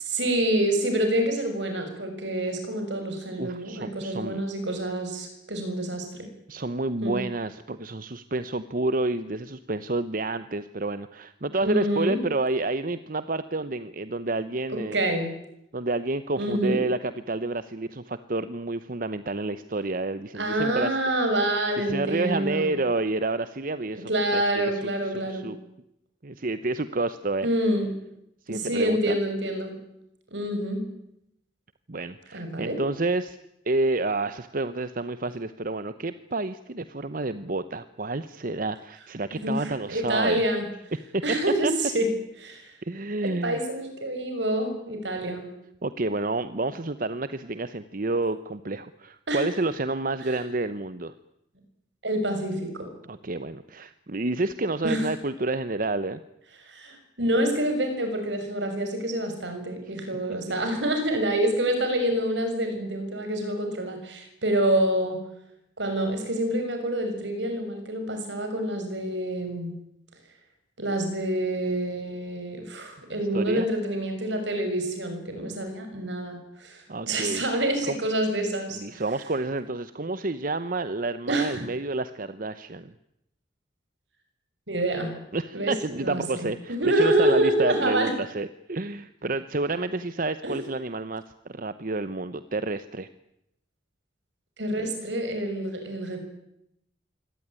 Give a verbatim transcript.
Sí, sí, pero tienen que ser buenas, porque es como en todos los géneros, Uf, ¿no? Hay son, cosas buenas son, y cosas que son un desastre. son muy Mm. buenas porque son suspenso puro y de ese suspenso de antes, pero bueno, no te voy a hacer spoiler, Ujú. pero hay, hay una una parte donde, eh, donde alguien, Ok. eh, donde alguien confunde la Ujú. capital de Brasil y es un factor muy fundamental en la historia. Eh, Dicen, dicen, Bras- Ah, vale, dicen Río de entiendo. Janeiro y era Brasilia y eso pues tiene Claro, su, claro, su, claro. su, eh, sí, tiene su costo, eh. Mm. Siguiente Sí, entiendo, pregunta. entiendo. Ujú. Bueno, Ah, vale. entonces, eh, ah, estas preguntas están muy fáciles, pero bueno, ¿qué país tiene forma de bota? ¿Cuál será? ¿Será que Tabata Uf, lo sabe? Italia. Sí. El país en el que vivo, Italia. Ok, bueno, vamos a saltar una que sí tenga sentido complejo. ¿Cuál es el océano más grande del mundo? El Pacífico. Ok, bueno. Dices que no sabes nada de cultura general, ¿eh? No es que depende, porque de geografía sí que sé bastante. Y geo- o sea, de ahí es que me estás leyendo unas del- de, un tema que suelo controlar. Pero cuando, es que siempre me acuerdo del trivial, lo mal que lo pasaba con las de, las de uf, el mundo del ¿Historia? entretenimiento y la televisión, que no me sabía nada. Ok. ¿Sabes? Y ¿Cómo? cosas de esas. Listo, vamos con esas entonces. ¿Cómo se llama la hermana del medio de las Kardashian? Ni idea. ¿Ves? Yo No tampoco sé. sé. De hecho, no está en la lista de Ah, vale. preguntas, eh. Pero seguramente sí sabes cuál es el animal más rápido del mundo, terrestre. Terrestre, el, el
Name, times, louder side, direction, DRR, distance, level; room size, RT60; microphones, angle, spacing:
voice 1, 0.1-6.3 7.0-7.2 11.6-12.2 14.9-15.3 16.4-16.8 20.3-22.7 24.1-25.5 27.4-27.9 28.5-29.8 30.3-30.8 32.3-32.8 39.4-40.7 41.2-42.1 42.4-42.7 43.2-45.4 49.3-49.5 50.2-50.4 52.0-52.9 54.8-55.1 56.7-65.2 65.8-69.7 70.8-78.8 81.3-81.6 84.7-85.1 85.5-88.1 90.4-90.6 94.6-96.2, right 1 dB, 80° right, 6 dB, 6.4 m, -27 dB
voice 2, 3.4-4.4 6.5-15.0 15.7-20.9 21.8-25.6 26.2-27.5 28.5-29.2 31.9-33.4 33.7-40.4 41.1-41.2 41.6-41.7 42.8-43.6 45.8-51.1 53.1-56.2 73.3-73.7 76.9-77.4 77.9-78.0 78.7-82.9 85.3-91.2 91.5-93.1, right 2 dB, 50° right, 12 dB, 0.9 m, -29 dB
24.0 x 18.0 x 9.8 m, 0.82 s
head